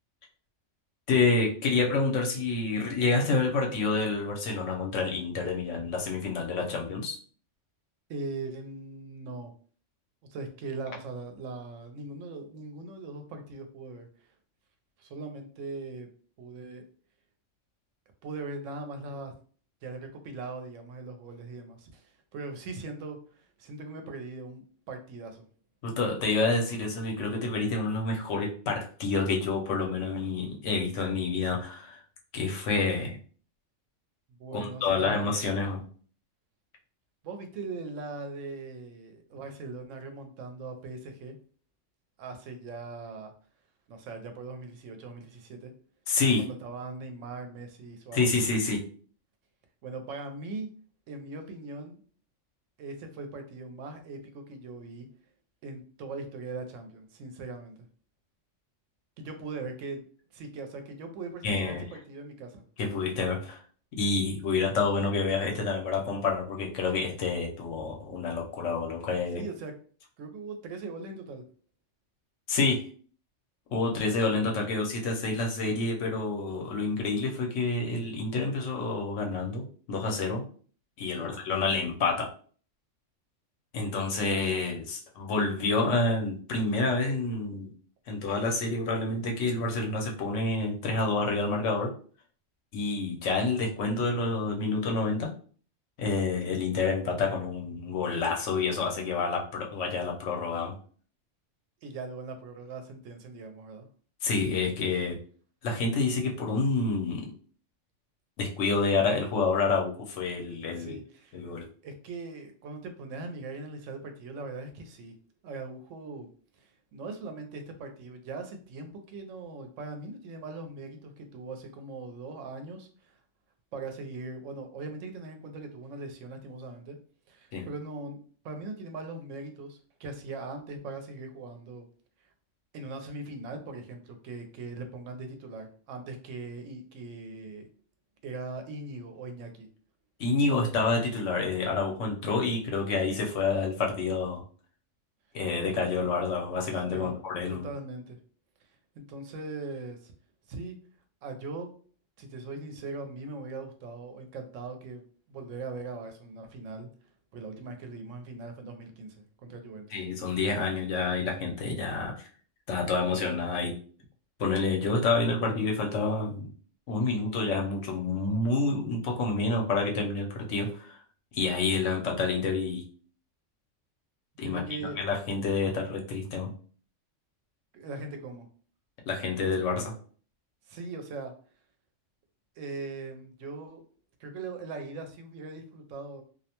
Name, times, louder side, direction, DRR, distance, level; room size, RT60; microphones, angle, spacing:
voice 1, 1.1-7.2 25.8-32.0 32.3-33.2 34.5-35.8 46.1-46.4 48.1-48.8 61.4-61.8 62.8-63.6 64.0-69.4 72.5-72.9 73.7-80.4 81.0-82.3 83.7-87.7 88.1-91.9 92.7-95.3 96.0-100.7 104.2-105.2 105.6-107.3 108.4-111.0 111.3-111.7 127.5-127.7 140.2-144.4 145.3-147.7 159.9-162.1 162.7-163.7 164.4-166.5 166.9-171.0 171.3-172.8 174.4-176.5 179.1-179.9, left 3 dB, 80° left, 1 dB, 1.0 m, -28 dB
voice 2, 8.1-9.5 10.3-14.3 15.0-16.1 16.4-16.8 18.2-19.3 19.8-25.5 34.3-35.2 37.2-41.4 42.2-43.3 43.9-45.7 46.4-48.3 49.8-50.7 51.1-52.0 52.8-55.1 55.6-57.9 59.2-60.1 60.3-62.6 69.3-69.7 70.2-71.4 81.1-81.3 101.8-103.9 110.8-111.4 111.8-115.1 115.4-116.3 116.6-123.2 123.7-127.0 127.3-131.9 132.7-137.7 138.2-139.7 146.9-147.1 147.5-148.2 149.0-150.1 150.5-150.8 151.2-151.8 152.2-155.0 155.3-156.9 157.3-159.9 174.3-175.0 177.7-178.5 180.7-181.3 182.6-183.8 184.2-186.2, right 3 dB, 85° right, 6 dB, 0.9 m, -40 dB
2.5 x 2.1 x 2.8 m, 0.43 s
omnidirectional pair, 1.3 m